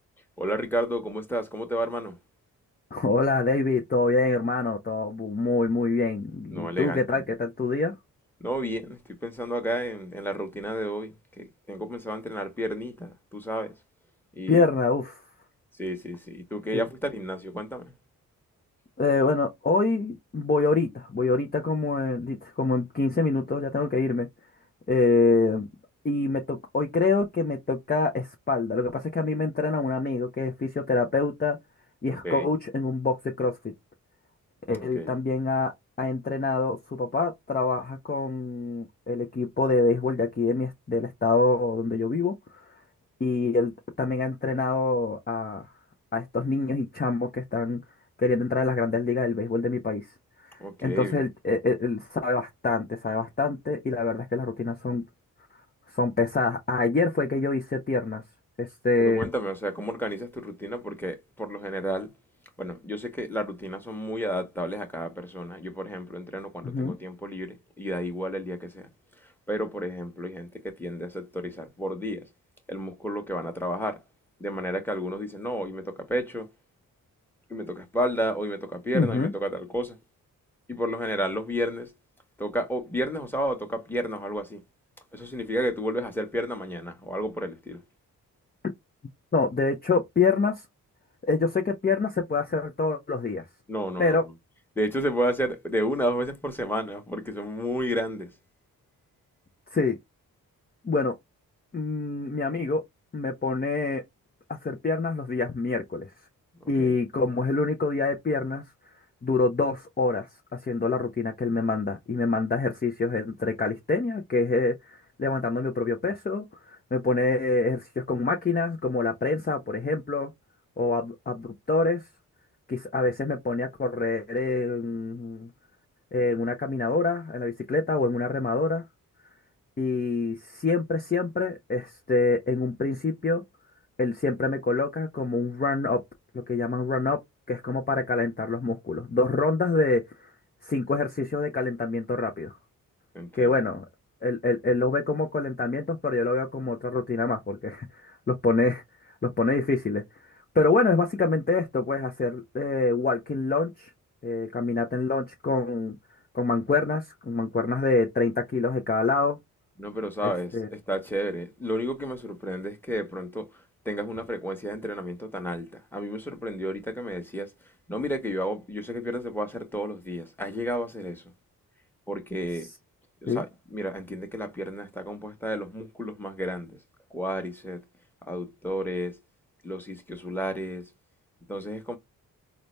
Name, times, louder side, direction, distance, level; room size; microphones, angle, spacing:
voice 1, 0.4-2.2 6.5-7.2 8.4-13.7 14.3-14.6 15.8-17.9 32.1-32.5 34.9-35.1 50.6-51.2 59.0-62.1 62.6-68.9 69.5-72.2 72.7-74.0 74.4-76.5 77.5-80.0 80.7-81.9 82.4-84.6 85.1-87.8 93.7-94.2 94.8-98.3 106.7-106.9 143.1-143.5 159.8-167.5 167.9-171.2 172.1-172.7 173.2-176.8 177.1-177.8 178.3-179.2 179.6-180.9 181.5-182.0, equal, 5° left, 1.2 m, -31 dB
voice 2, 2.9-7.9 14.5-15.2 19.0-24.3 24.9-25.7 26.0-31.6 32.0-33.7 34.7-35.7 36.0-42.3 43.2-43.7 44.0-45.7 46.1-47.8 48.2-50.0 50.5-55.0 55.9-58.2 58.6-59.3 66.6-66.9 78.9-79.3 89.3-90.6 91.2-93.4 94.0-94.2 99.7-100.0 100.8-101.1 101.7-102.8 103.1-104.0 104.6-106.1 106.7-108.6 109.2-110.3 110.6-116.4 116.9-120.3 120.8-122.0 122.7-125.5 126.1-128.8 129.8-133.4 134.0-136.0 136.5-137.2 137.5-140.0 140.6-142.5 143.3-143.8 144.2-148.8 149.2-150.0 150.5-153.9 154.2-156.0 156.3-159.4 160.5-160.7 173.3-173.4, left 3 dB, 25° left, 0.7 m, -26 dB
3.9 x 2.1 x 3.3 m
supercardioid pair, 40°, 39 cm